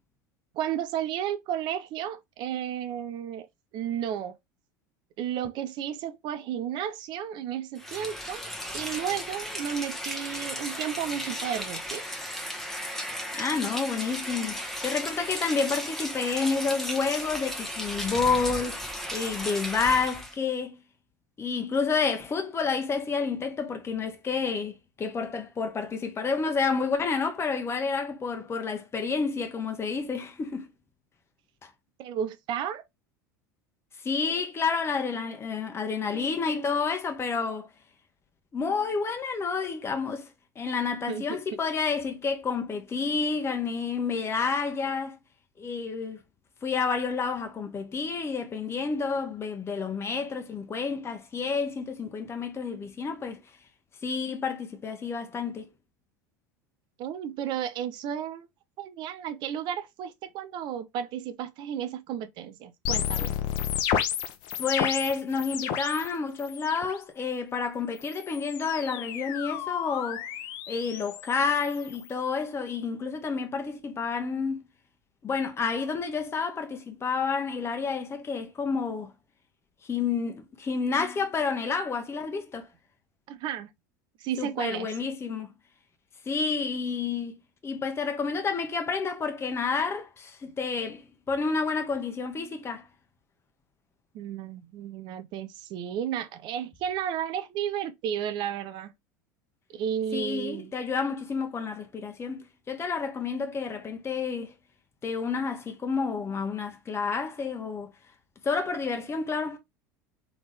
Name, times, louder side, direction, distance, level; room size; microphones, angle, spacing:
voice 1, 0.6-3.5 3.7-4.4 5.2-12.0 32.0-32.8 41.1-41.2 57.0-58.5 58.8-63.3 83.3-83.7 84.2-84.9 94.1-98.9 99.7-100.7, right 9 dB, 50° right, 0.5 m, -33 dB
Rain, 7.8-20.4, equal, 5° left, 1.3 m, -35 dB
voice 2, 13.3-20.8 21.4-30.7 31.6-31.7 34.0-37.7 38.5-40.3 40.6-45.2 45.6-46.2 46.6-53.4 54.0-55.7 64.6-70.3 70.7-74.6 75.2-79.1 79.9-82.7 84.4-85.5 86.3-92.9 100.1-104.5 105.0-107.9 108.4-109.6, left 5 dB, 25° left, 1.1 m, -29 dB
sound 1, 62.9-66.1 66.4-66.9 68.0-72.1, left 9 dB, 55° left, 0.8 m, -32 dB
3.8 x 3.5 x 3.3 m
hypercardioid pair, 80°, 10 cm